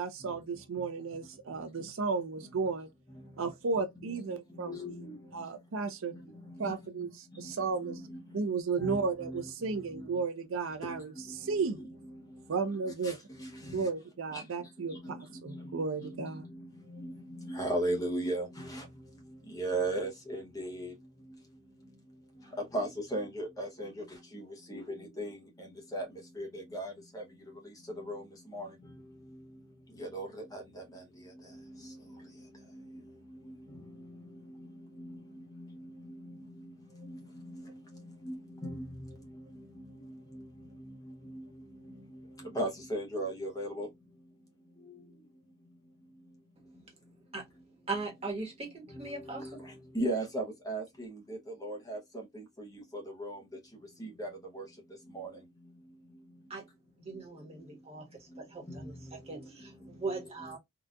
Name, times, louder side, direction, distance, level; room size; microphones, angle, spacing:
voice 1, 0.0-2.9 3.4-4.8 5.3-6.1 6.6-7.1 7.4-8.0 8.3-11.8 12.5-13.2 13.7-16.5, right 4 dB, 65° right, 0.5 m, -34 dB
voice 2, 4.6-5.2 6.5-6.7 7.4-7.5 7.9-8.2 8.8-9.5 9.9-10.1 10.9-12.2 12.9-13.1 13.4-13.9 14.3-14.4 14.9-15.1 15.5-16.6 16.9-18.8 19.5-20.9 22.7-24.0 24.3-24.4 24.7-25.4 25.9-26.1 26.4-27.2 28.0-28.2 28.5-28.7 30.0-31.0 31.8-32.0 32.7-33.0 33.5-33.6 34.5-34.7 35.0-36.2 37.0-37.2 37.5-37.8 38.2-39.1 40.0-40.5 40.8-41.5 41.9-42.0 42.4-43.9 49.3-52.0 52.3-52.7 52.9-53.4 54.0-54.3 54.5-54.6 55.1-55.3 58.7-58.9, right 1 dB, 15° left, 0.7 m, -37 dB
voice 3, 47.9-49.5 56.5-56.6 57.0-58.0 58.4-60.6, right 3 dB, 25° right, 1.1 m, -39 dB
3.8 x 2.4 x 2.3 m
head